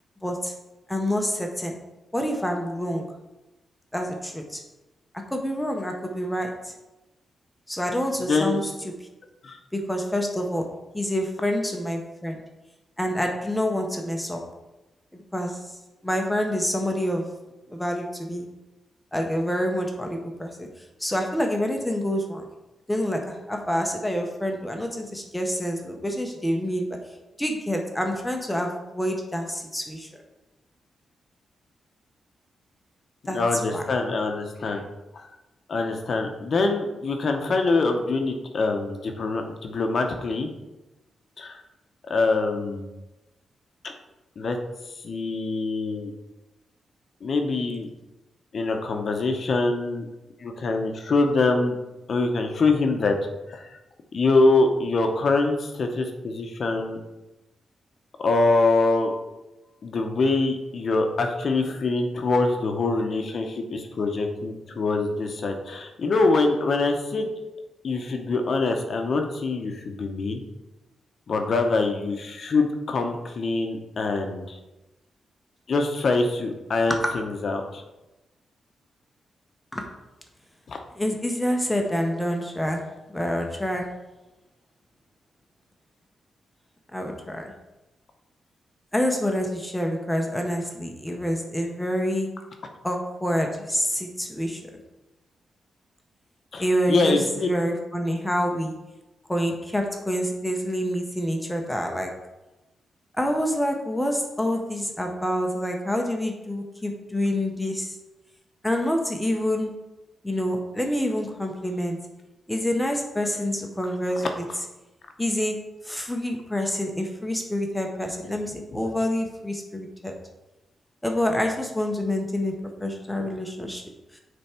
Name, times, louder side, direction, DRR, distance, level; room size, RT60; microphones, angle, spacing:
voice 1, 0.2-0.5 0.9-1.8 2.1-3.2 3.9-4.6 5.3-6.7 7.7-8.7 9.0-9.1 9.7-12.4 13.0-14.5 15.1-15.7 16.0-17.3 17.7-18.5 19.1-22.5 22.9-27.0 27.4-30.1 33.3-33.4 33.7-33.8 76.9-77.2 79.7-79.9 81.0-84.0 86.9-87.5 88.9-92.4 92.8-94.7 96.6-98.8 99.3-102.2 103.1-108.0 108.6-109.8 110.2-112.1 112.5-114.4 115.2-120.1 121.0-123.8 124.1-124.2, equal, 5° left, 2 dB, 0.6 m, -27 dB
voice 2, 8.2-8.6 9.4-9.6 33.2-34.9 35.1-35.3 35.7-40.5 41.4-41.6 42.1-42.9 43.8-43.9 44.4-44.6 44.9-46.1 47.2-47.9 48.5-50.1 50.4-51.8 52.1-53.2 53.5-53.8 54.1-57.0 58.2-59.1 59.8-67.3 67.8-70.4 71.3-74.6 75.7-77.8 80.7-80.8 96.5-97.5, left 3 dB, 45° left, 4 dB, 0.7 m, -24 dB
8.7 x 3.4 x 4.3 m, 1.0 s
wide cardioid pair, 155°, 0 cm